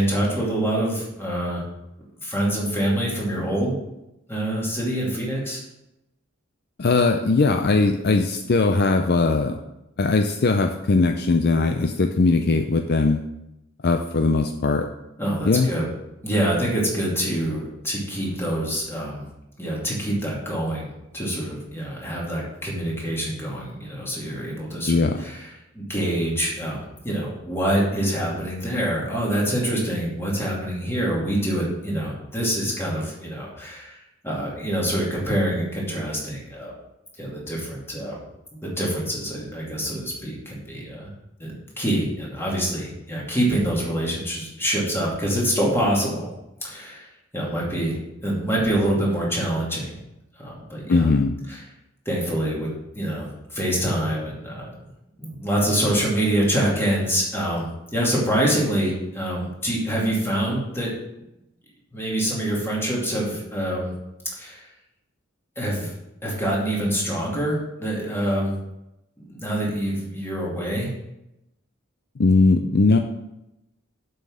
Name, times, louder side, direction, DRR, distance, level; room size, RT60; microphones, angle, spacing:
voice 1, 0.0-1.6 2.2-3.8 4.3-5.6 15.2-15.9 16.2-19.3 19.6-34.0 34.2-36.7 37.2-38.2 38.5-41.1 41.4-46.3 46.6-48.0 48.2-50.0 50.4-51.1 51.5-51.6 52.1-54.8 55.2-60.9 61.9-63.9 64.4-64.7 65.6-65.9 66.2-68.6 69.3-70.9, right 1 dB, 10° left, -4 dB, 2.5 m, -25 dB
voice 2, 6.8-9.6 10.0-13.2 13.8-14.9 15.5-15.7 24.9-25.2 50.9-51.4 72.2-73.0, left 3 dB, 50° left, 5 dB, 0.5 m, -19 dB
7.6 x 5.6 x 6.4 m, 0.90 s
head